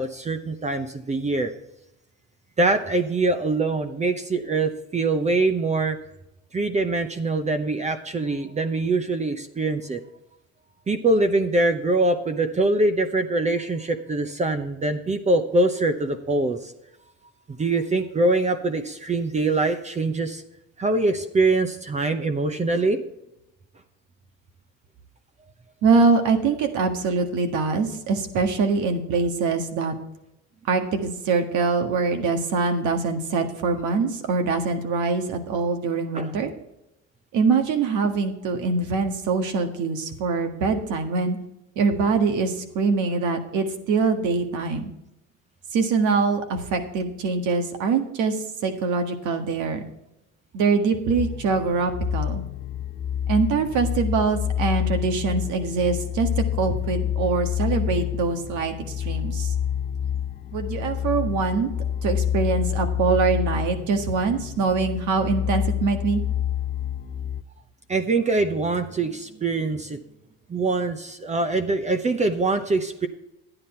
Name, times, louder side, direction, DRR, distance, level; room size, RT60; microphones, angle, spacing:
voice 1, 0.0-1.5 2.6-6.0 6.5-10.0 10.9-16.7 17.5-20.4 20.8-23.0 36.1-36.3 67.9-70.0 70.5-73.1, right 2 dB, 25° right, 8 dB, 0.8 m, -23 dB
voice 2, 25.8-29.9 30.7-36.5 37.3-41.4 41.8-44.9 45.7-48.4 48.6-49.9 50.5-52.4 53.3-59.5 60.5-61.7 62.0-66.2, right 4 dB, 75° right, 6 dB, 1.7 m, -23 dB
sound 1, 51.2-67.4, left 10 dB, 30° left, 0.5 m, -28 dB
11.0 x 9.8 x 4.4 m, 0.87 s
cardioid pair, 125°, 30 cm